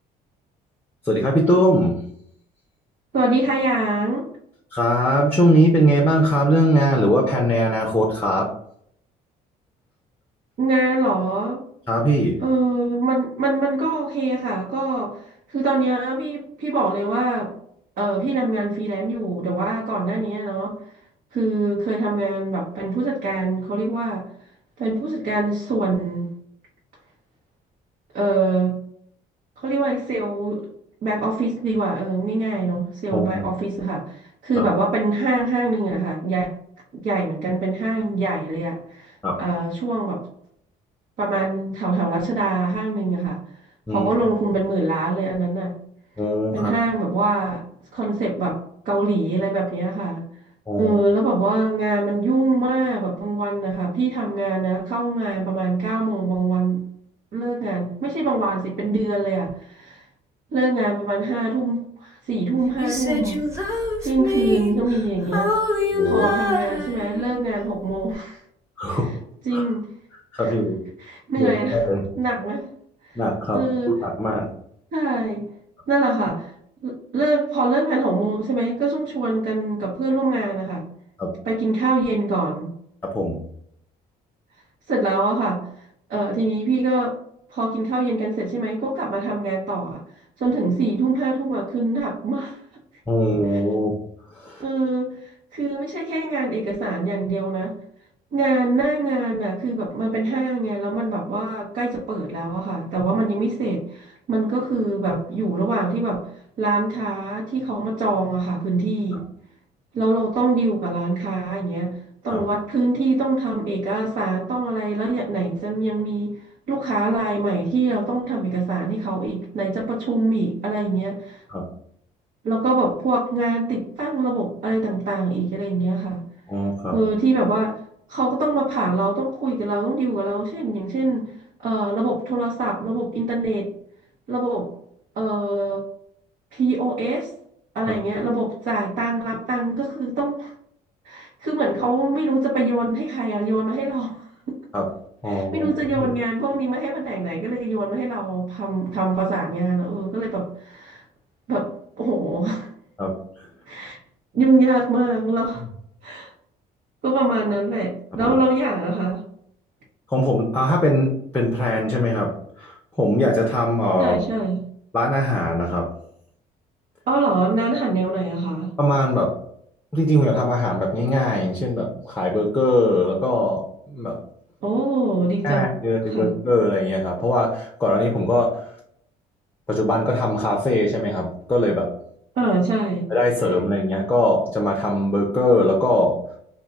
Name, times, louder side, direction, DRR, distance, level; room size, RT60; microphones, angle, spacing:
voice 1, 1.0-2.0 4.7-8.5 11.9-12.4 33.1-33.5 34.6-34.7 39.2-39.4 43.9-44.1 46.2-46.7 50.7-51.0 65.9-66.3 68.8-69.2 69.5-69.6 70.3-70.8 71.4-72.0 73.2-73.7 74.0-74.5 81.2-81.3 83.0-83.4 93.1-94.0 94.3-94.6 112.3-112.4 121.5-121.6 126.5-127.0 144.7-144.9 145.2-146.1 153.0-153.5 156.1-156.2 158.2-158.4 160.1-164.2 164.9-165.9 168.8-169.4 169.9-174.2 175.4-178.6 179.7-181.9 183.1-186.2, equal, 10° left, 0 dB, 0.6 m, -21 dB
voice 2, 3.1-4.2 10.6-11.6 12.4-15.2 15.5-17.5 18.0-20.8 21.3-24.3 24.8-26.3 28.1-28.8 29.6-30.7 31.0-36.5 36.9-40.2 41.2-43.4 43.9-45.7 46.5-47.6 47.9-48.6 48.8-50.2 50.8-56.8 57.3-60.0 60.5-63.5 64.0-65.5 66.0-68.4 68.9-69.0 69.4-69.8 70.4-70.5 71.0-71.8 72.2-72.7 73.5-73.9 74.9-75.5 75.9-76.5 76.8-80.8 81.4-82.7 84.9-85.7 86.1-87.1 87.5-90.0 90.4-92.6 93.5-93.6 94.6-95.1 95.5-97.7 98.3-106.3 106.6-109.2 109.9-112.0 112.2-116.3 116.7-121.4 122.4-126.2 126.9-127.8 128.1-131.3 131.6-133.7 134.3-134.7 135.2-135.8 136.5-137.3 137.7-140.5 141.0-144.2 145.3-151.0 151.5-151.7 152.0-152.7 153.7-154.0 154.3-155.6 156.0-156.3 157.0-159.2 164.0-164.6 167.1-168.7 174.6-175.8 176.1-176.3 182.4-183.1, right 2 dB, 60° right, -3 dB, 0.9 m, -23 dB
Female singing, 62.8-65.1 65.3-67.4 67.9-68.1, left 2 dB, 15° right, 0.8 m, -24 dB
2.7 x 2.3 x 4.0 m, 0.67 s
cardioid pair, 110°, 17 cm